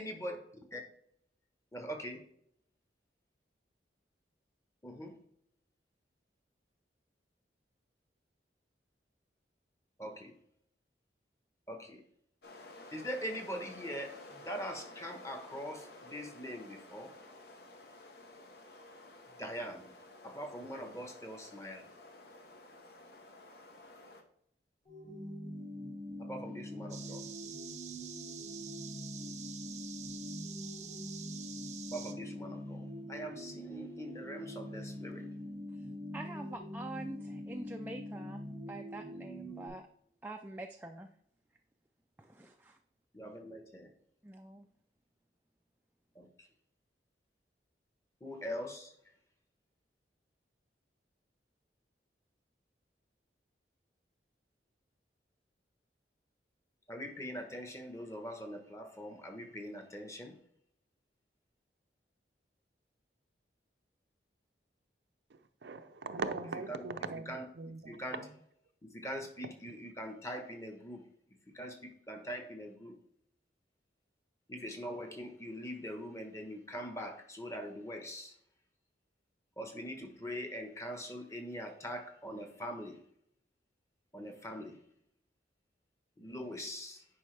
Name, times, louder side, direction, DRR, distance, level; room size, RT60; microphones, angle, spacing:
voice 1, 0.0-0.4 0.7-0.8 1.7-2.2 4.8-5.2 10.0-10.3 11.7-12.0 12.9-17.1 19.4-19.9 20.2-21.9 26.2-27.2 31.9-35.2 43.1-43.9 46.1-46.3 48.2-48.9 56.9-60.3 66.7-66.8 67.2-67.5 67.8-68.2 68.8-71.0 71.5-72.9 74.5-78.3 79.6-83.0 84.1-84.8 86.2-87.0, equal, 15° left, 4 dB, 1.1 m, -42 dB
sound 1, 12.4-24.2, left 2 dB, 60° left, 1.0 m, -53 dB
sound 2, 24.8-39.7, equal, 45° left, 3.4 m, -44 dB
sound 3, 26.9-32.1, right 8 dB, 40° right, 0.7 m, -48 dB
voice 2, 36.1-39.8 40.2-41.1 42.2-42.8 44.2-44.7, right 1 dB, 10° right, 3 dB, 0.4 m, -46 dB
voice 3, 65.6-68.0, right 4 dB, 80° right, 9 dB, 0.6 m, -40 dB
9.7 x 5.0 x 3.3 m, 0.69 s
head